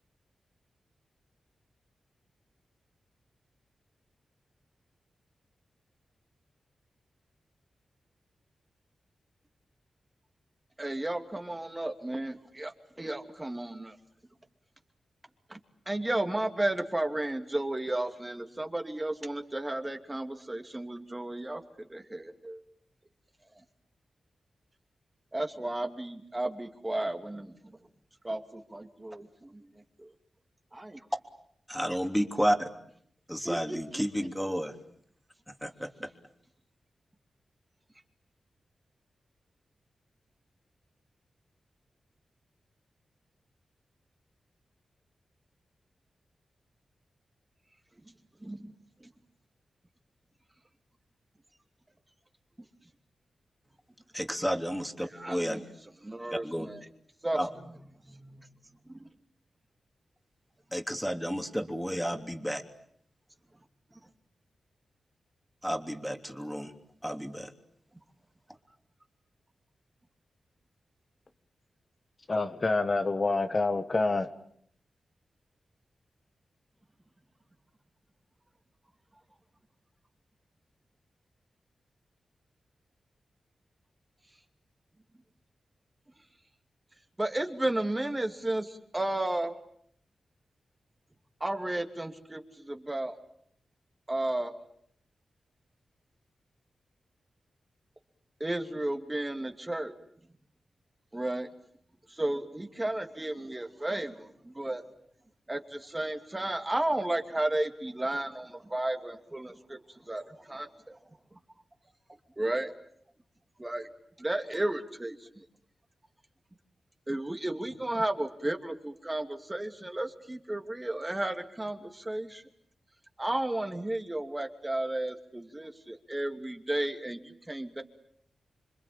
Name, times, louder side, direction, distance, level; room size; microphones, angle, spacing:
voice 1, 10.8-14.0 15.5-15.6 15.9-22.6 25.3-27.8 28.2-30.1 30.7-31.0 33.4-34.3 48.4-48.7 49.0-49.1 55.1-55.7 56.0-56.9 57.2-58.5 58.9-59.1 87.2-89.6 91.4-93.2 94.1-94.5 98.4-99.9 101.1-101.5 102.1-104.8 105.5-111.0 112.4-112.7 113.6-113.9 114.2-115.4 117.1-122.4 123.2-127.8, right 1 dB, 20° right, 2.7 m, -33 dB
voice 2, 31.7-32.7 33.3-34.7 35.6-36.1 54.1-55.6 56.4-56.7 57.4-57.5 60.7-62.6 65.6-66.7 67.0-67.5, equal, ahead, 3.2 m, -31 dB
voice 3, 72.3-74.3, left 3 dB, 40° left, 1.5 m, -27 dB
27.5 x 25.0 x 8.8 m
cardioid pair, 75°, 0 cm